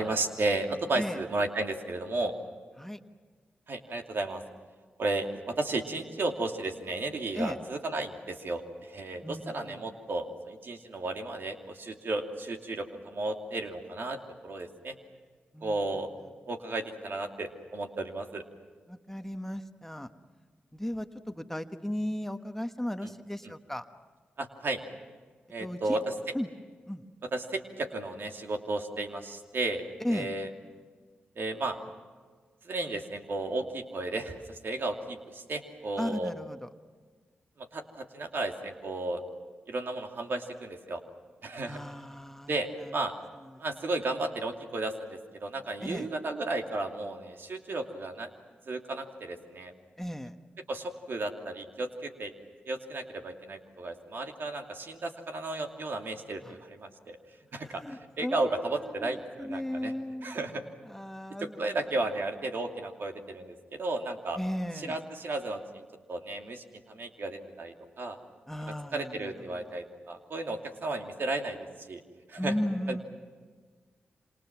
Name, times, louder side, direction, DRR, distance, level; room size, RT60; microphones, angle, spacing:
voice 1, 0.0-2.3 3.7-4.4 5.0-14.9 15.6-16.1 16.4-18.4 24.4-24.8 25.5-26.0 27.3-29.8 30.1-30.5 31.4-31.8 32.6-36.3 37.6-39.2 39.7-41.0 41.4-41.8 42.5-43.1 43.6-48.3 48.7-49.7 50.7-52.3 52.7-57.2 57.5-59.9 60.2-60.6 61.6-64.4 64.8-65.8 66.1-68.2 68.9-72.0 72.3-72.5 72.9-73.0, right 2 dB, 65° right, 4 dB, 2.7 m, -34 dB
voice 2, 9.2-9.8 15.5-15.8 18.9-20.1 20.7-23.8 25.6-26.0 26.3-26.5 26.8-27.0 30.0-30.3 36.0-36.7 41.6-42.5 42.8-43.0 43.3-43.6 45.8-46.1 50.0-50.3 56.4-56.6 57.6-60.5 60.8-61.7 64.4-65.0 68.5-69.8 72.4-73.0, left 1 dB, 10° left, 7 dB, 1.4 m, -36 dB
27.5 x 26.5 x 6.1 m, 1.5 s
supercardioid pair, 40°, 4 cm